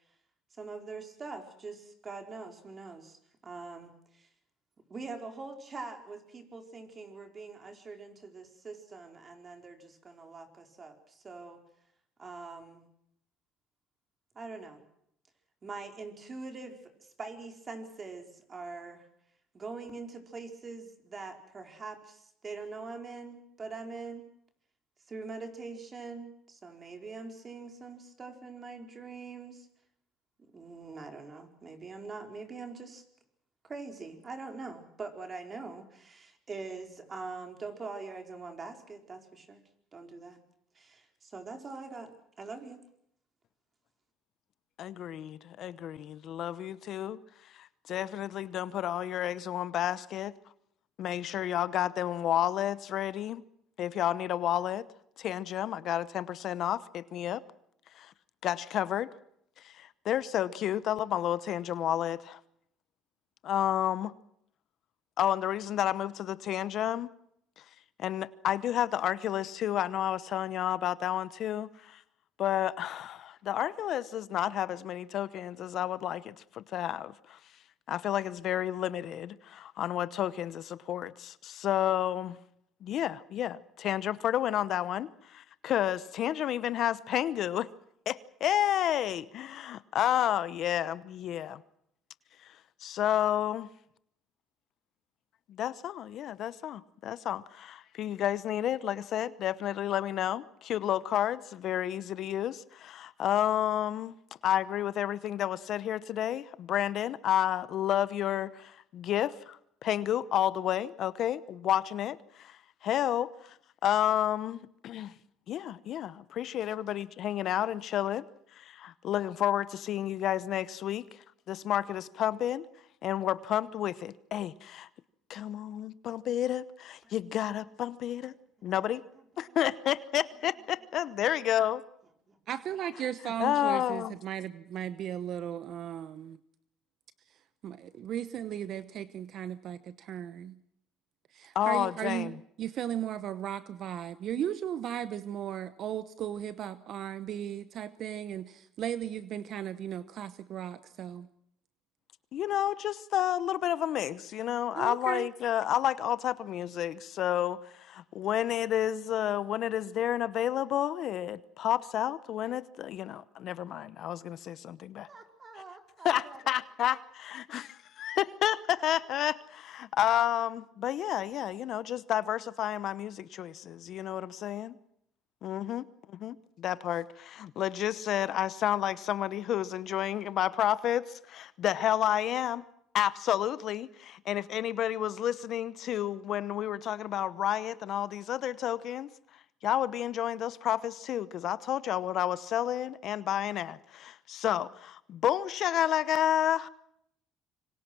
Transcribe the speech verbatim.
some of their stuff. Just God knows, who knows. Um, we have a whole chat with people thinking we're being ushered into this system and then they're just going to lock us up. So, um, I don't know. My intuitive spidey senses are going into places that perhaps they don't know I'm in, but I'm in through meditation. So maybe I'm seeing some stuff in my dreams. I don't know. Maybe I'm not. Maybe I'm just crazy. I don't know. But what I know is um, don't put all your eggs in one basket. That's for sure. Don't do that. So that's all I got. I love you. Agreed. Agreed. Love you too. Definitely don't put all your eggs in one basket. Make sure y'all got them wallets ready. If y'all need a wallet, Tangem, I got a ten percent off. Hit me up. Got you covered. They're so cute. I love my little Tangem wallet. Um. Oh, and the reason that I moved to the Tangem, and I do have the Arculus too. I know I was telling y'all about that one too. But the Arculus does not have as many tokens as I would like it to have. I feel like it's very limited on what tokens it supports. So, yeah, yeah. Tangem for the win on that one. Because Tangem even has Pengu. Hey! Oh, yeah, yeah. So, that's all. Yeah, that's all. That's all. If you guys need it, like I said, definitely let me know. Cute little cards, very easy to use. Um, I agree with everything that was said here today. Brandon, I love your GIF. Pengu all the way. Okay, watching it. Hell, um, yeah, yeah. Appreciate everybody hanging out and chilling. Looking forward to seeing you guys next week. This market is pumping, and we're pumped with it. Hey, come on, bump it up. You gotta bump it up. Nobody? There we go. I feel like your song choices Oh, might might be a little um mi- recently they've taken kind of like a turn. Are you oh, are you Jane. you feeling more of a rock vibe? Your usual vibe is more old school hip hop R and B type thing, and lately you've been kind of, you know, classic rock. So You know, just a little bit of a mix. You know, I okay. like uh, I like all type of music. So when it is uh, when it is there and available, it pops out. When it's you know, never mind. I was gonna say something bad. um, but yeah, yeah, you know, just diversifying my music choices. You know what I'm saying? Mm-hmm, mm-hmm. That part. Legit said, I sound like somebody who's enjoying my profits. The hell I am. Absolutely. And if anybody was listening to when we were talking about Riot and all these other tokens, y'all would be enjoying those profits too, because I told y'all what I was selling and buying at. So, boom shakalaka.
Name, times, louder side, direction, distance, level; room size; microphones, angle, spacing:
voice 1, 0.6-4.3 4.9-11.6 12.2-12.9 14.3-14.8 15.6-19.1 19.5-24.3 25.1-29.7 30.5-33.0 33.6-39.6 39.9-40.4 40.7-42.8 127.3-127.4 128.4-128.5 128.8-128.9 129.4-129.6 131.3-131.6 132.3-132.4 165.1-166.5 168.7-168.9, right 4 dB, 30° right, 4.5 m, -44 dB
voice 2, 44.8-47.2 47.5-50.3 51.0-53.4 53.8-54.9 55.2-57.4 58.0-58.1 58.4-59.1 59.6-62.4 63.4-64.1 65.2-67.1 68.0-72.0 72.4-77.4 77.9-82.4 82.8-87.7 88.1-91.6 92.4-92.5 92.8-93.7 95.5-104.1 104.4-113.5 113.8-115.1 115.5-118.2 118.5-121.2 121.5-122.7 123.0-124.9 125.3-128.3 128.6-129.0 129.4-131.8 133.4-134.1 141.5-142.3 152.3-165.1 166.0-174.7 175.4-182.6 182.9-189.1 189.6-196.7, left 11 dB, 60° left, 0.9 m, -31 dB
voice 3, 132.5-136.4 137.6-140.6 141.3-142.3 142.6-151.3 154.7-155.3, right 10 dB, 55° right, 0.9 m, -36 dB
26.5 x 25.0 x 6.2 m
cardioid pair, 105°, 0 cm